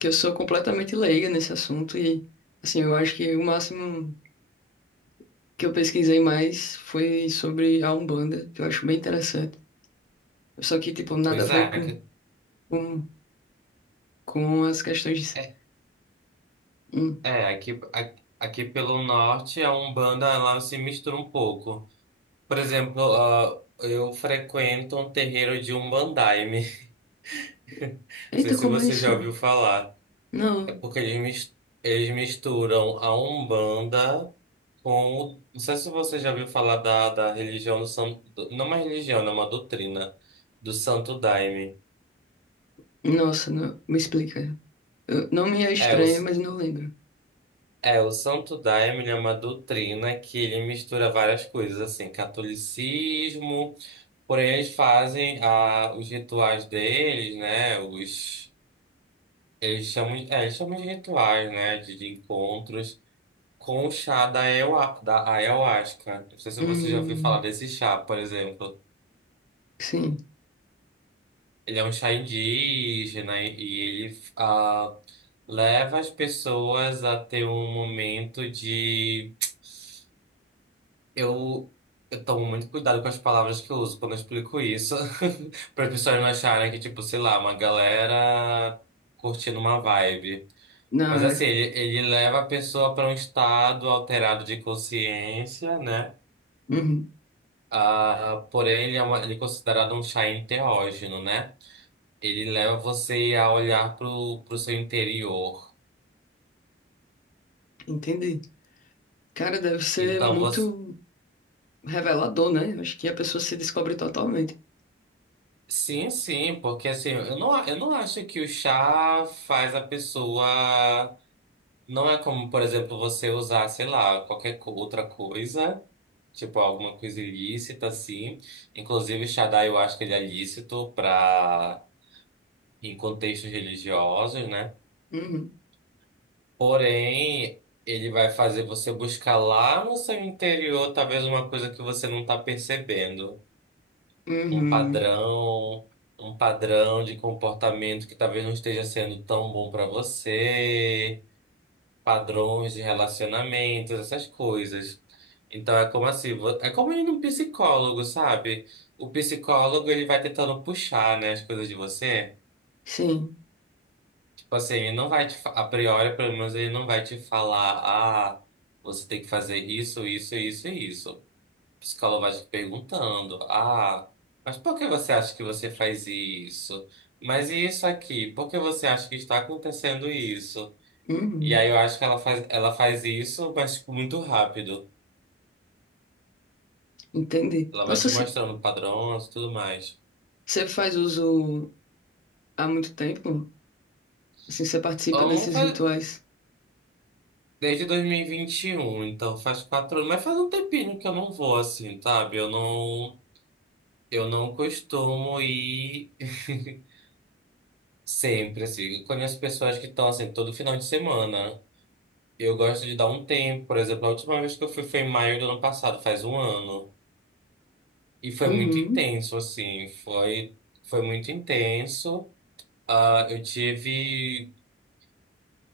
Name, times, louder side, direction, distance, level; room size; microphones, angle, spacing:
voice 1, 0.0-2.2 2.6-4.1 5.6-9.5 10.6-11.9 12.7-13.0 14.3-15.3 16.9-17.2 28.3-29.2 30.3-30.8 43.0-44.5 45.1-46.9 66.6-67.4 69.8-70.2 90.9-91.4 96.7-97.0 107.9-108.4 109.4-110.9 111.8-114.5 135.1-135.5 144.3-145.0 162.9-163.3 181.1-181.6 187.1-188.2 190.5-191.7 192.6-193.4 194.5-196.1 218.4-219.0, left 2 dB, 45° left, 0.5 m, -25 dB
voice 2, 11.3-11.9 15.3-15.5 17.2-18.1 18.4-21.8 22.5-26.8 27.2-29.9 30.7-31.5 31.8-34.3 34.8-40.1 40.6-41.7 45.8-46.2 47.8-54.0 54.3-58.5 59.6-62.9 63.6-68.7 71.7-75.0 75.5-80.0 81.2-81.6 82.1-88.8 89.2-90.4 91.1-96.1 97.7-101.5 102.2-105.7 110.0-110.6 115.7-121.1 121.9-125.8 126.4-131.8 132.8-134.7 136.6-137.5 137.9-143.4 144.5-145.8 146.2-151.2 152.1-154.9 155.5-162.3 164.5-168.4 168.8-171.2 171.8-174.1 174.5-176.8 177.2-180.7 181.4-184.8 187.7-189.9 194.4-194.6 195.1-195.8 197.6-203.1 204.1-206.8 208.1-211.6 212.4-216.8 218.2-218.7 219.0-220.5 220.9-222.2 222.9-224.5, right 3 dB, 60° right, 0.5 m, -25 dB
2.8 x 2.4 x 2.7 m
head